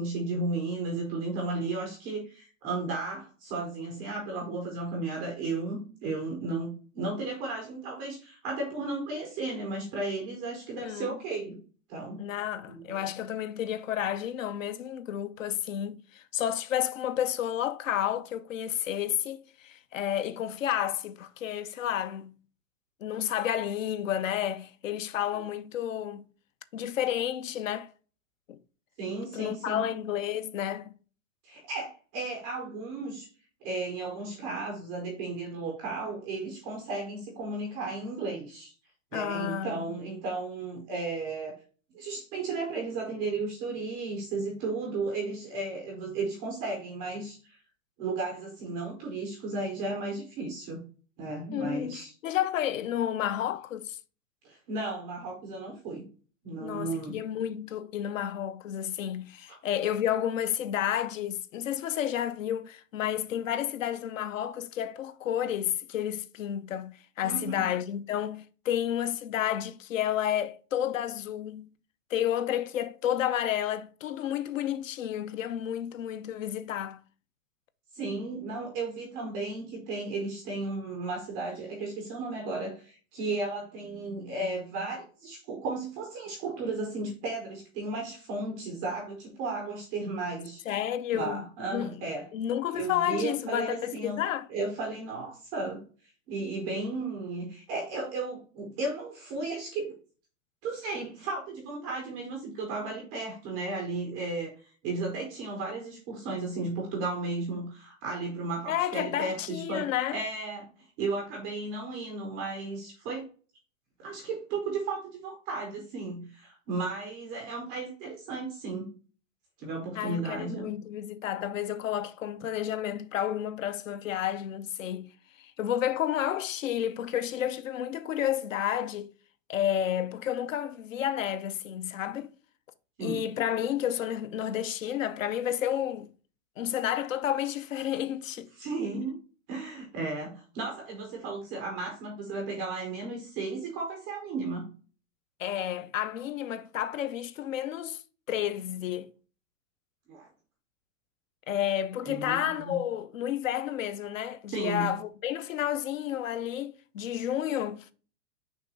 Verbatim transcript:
cheio de ruínas e tudo, então ali eu acho que andar sozinha, assim, ah, pela rua fazer uma caminhada, eu eu não não teria coragem, talvez até por não conhecer, né, mas para eles acho que deve ser Hum. ok. Então, Na eu acho que eu também não teria coragem não, mesmo em grupo, assim, só se estivesse com uma pessoa local que eu conhecesse, eh, e confiasse, porque, sei lá, não sabe a língua, né, eles falam muito diferente, né, sim, tu sim, não sim. fala inglês, né. É, alguns, eh, em alguns casos, a depender do local, eles conseguem se comunicar em inglês, né, Ah, então então, eh, justamente, né, para eles atenderem os turistas e tudo, eles, eh, vo eles conseguem, mas lugares, assim, não turísticos, aí já é mais difícil, né, hum. mas Você já foi no Marrocos? não, Marrocos eu não fui. Não, Nossa, eu não. queria muito ir no Marrocos, assim. Eh, eu vi algumas cidades, não sei se você já viu, mas tem várias cidades no Marrocos que é por cores que eles pintam a Uhum. cidade. Então, tem uma cidade que ela é toda azul, tem outra que é toda amarela, tudo muito bonitinho. Eu queria muito, muito visitar. Sim, não, eu vi também que tem eles têm um- uma cidade, é que eu esqueci o nome agora, que ela tem, eh, várias escu como se fossem esculturas, assim, de pedras que tem umas fontes, água tipo águas termais lá. Sério? Hã, Nun é. Nunca ouvi Eu falar vi, eu disso, vou falei até assim, eu pesquisar. eu falei: "Nossa", e e bem é, eu eu eu não fui, acho que não sei, falta de vontade mesmo, assim, porque eu estava ali perto, né, ali, eh, eles até tinham várias excursões, assim, de Portugal mesmo, ali para o Marrocos, É, que que é é ali perto, Espan pertinho, né. é, eu acabei não indo, mas foi acho que um pouco de falta de vontade, assim, mas é é um país interessante sim, se tiver Ai, eu quero oportunidade. muito visitar. Talvez eu coloque como planejamento para alguma próxima viagem, não sei. Eu vou ver como é o Chile, porque o Chile eu tive muita curiosidade, eh, porque eu nunca vi a neve assim, sabe? Sim. E para mim, que eu sou nor- nordestina, para mim vai ser um, um cenário totalmente diferente. Sim, é. Nossa, e você falou que você a máxima que você vai pegar lá é menos seis e qual vai ser a mínima? É, a mínima que tá previsto menos treze. É, porque tá Hum, no, no inverno mesmo, né? Dia, sim. bem no finalzinho ali de junho.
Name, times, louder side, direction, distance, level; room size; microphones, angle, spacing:
voice 1, 0.0-11.6 11.9-12.2 12.7-13.0 29.0-29.9 31.4-33.3 33.6-38.7 39.1-41.6 41.9-47.6 48.0-50.8 51.2-52.1 54.4-56.1 56.4-57.2 67.2-67.7 77.9-90.6 91.1-92.3 92.7-94.2 94.5-95.8 96.3-100.0 100.6-110.7 111.0-113.3 114.0-118.9 119.6-120.7 133.0-133.2 138.6-139.2 139.5-144.7 150.1-150.3 152.0-152.8 154.5-154.9, right 3 dB, 10° right, 0.3 m, -34 dB
voice 2, 10.8-11.2 12.2-22.4 23.0-26.2 26.7-27.9 28.5-28.6 29.3-30.9 39.1-40.0 51.5-54.0 56.6-71.7 72.1-77.0 90.7-91.4 91.7-91.9 92.3-94.5 108.7-110.2 119.9-125.1 125.4-129.1 129.5-132.3 133.0-136.1 136.6-138.5 145.4-148.0 148.3-149.1 151.5-157.9, left 10 dB, 80° left, 0.8 m, -31 dB
6.0 x 3.1 x 5.2 m
supercardioid pair, 160°, 38 cm